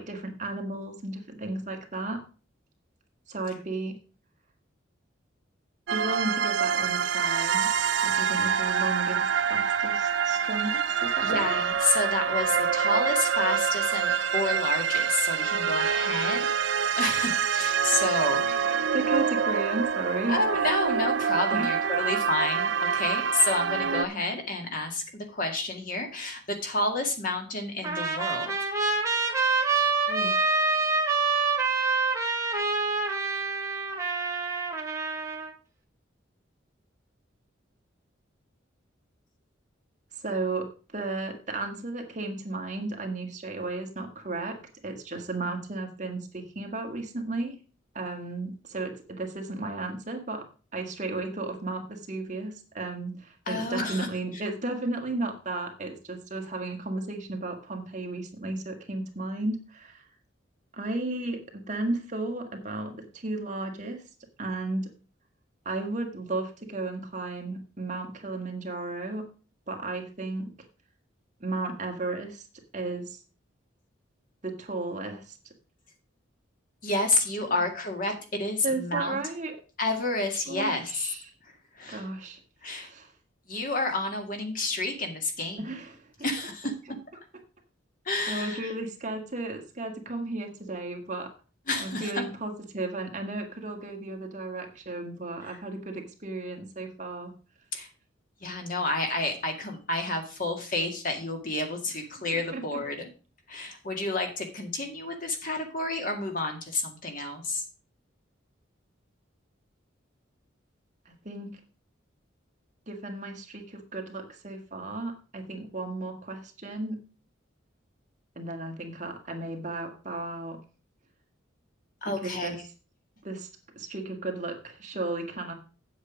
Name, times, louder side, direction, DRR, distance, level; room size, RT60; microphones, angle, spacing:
voice 1, 0.0-2.2 3.3-4.0 5.9-7.7 8.0-11.5 15.9-16.1 16.4-16.6 17.9-20.4 21.5-21.8 30.1-30.5 40.2-44.6 44.8-47.6 48.0-50.4 50.7-60.0 60.7-64.0 64.4-64.9 65.7-69.2 69.7-70.5 71.4-72.4 72.7-73.2 74.4-75.4 77.5-77.6 78.6-79.6 80.5-81.3 81.9-83.1 85.6-86.1 88.3-91.3 91.8-97.3 102.3-102.8 111.1-111.5 112.9-117.0 118.4-120.6 122.2-122.6 123.2-123.5 123.8-125.5, right 2 dB, 40° right, 3 dB, 1.7 m, -34 dB
sound 1, 5.9-24.1, right 7 dB, 65° right, 0.5 m, -26 dB
voice 2, 11.2-16.5 17.0-18.4 20.3-28.6 53.5-54.1 76.8-79.2 79.8-81.1 81.7-82.1 82.6-82.9 83.5-85.7 86.2-86.7 88.1-88.7 91.7-92.2 95.4-95.6 97.7-97.9 98.4-103.1 103.5-107.6 122.0-122.6, left 2 dB, 45° left, 4 dB, 2.0 m, -30 dB
Trumpet, 27.8-35.5, right 4 dB, 15° right, 1.5 m, -26 dB
8.3 x 8.0 x 5.0 m, 0.35 s
head